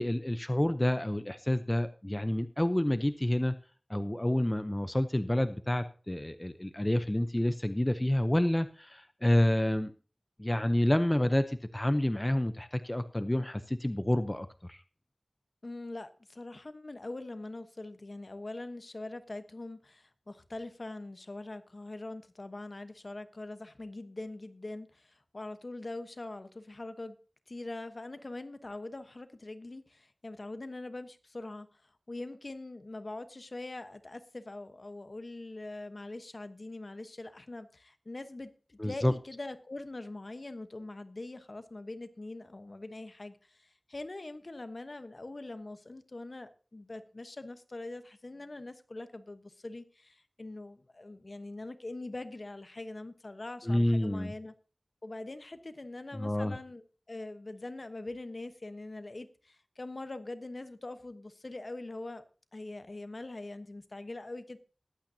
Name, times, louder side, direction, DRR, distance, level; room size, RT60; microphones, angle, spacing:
voice 1, 0.0-3.5 3.9-9.9 10.4-14.8 38.8-39.1 53.7-54.3 56.1-56.6, left 1 dB, 20° left, 11 dB, 0.7 m, -29 dB
voice 2, 15.6-27.1 27.5-54.5 55.0-62.2 62.5-64.6, left 2 dB, 55° left, 10 dB, 1.1 m, -43 dB
20.5 x 8.8 x 2.8 m, 0.37 s
wide cardioid pair, 60°, 0 cm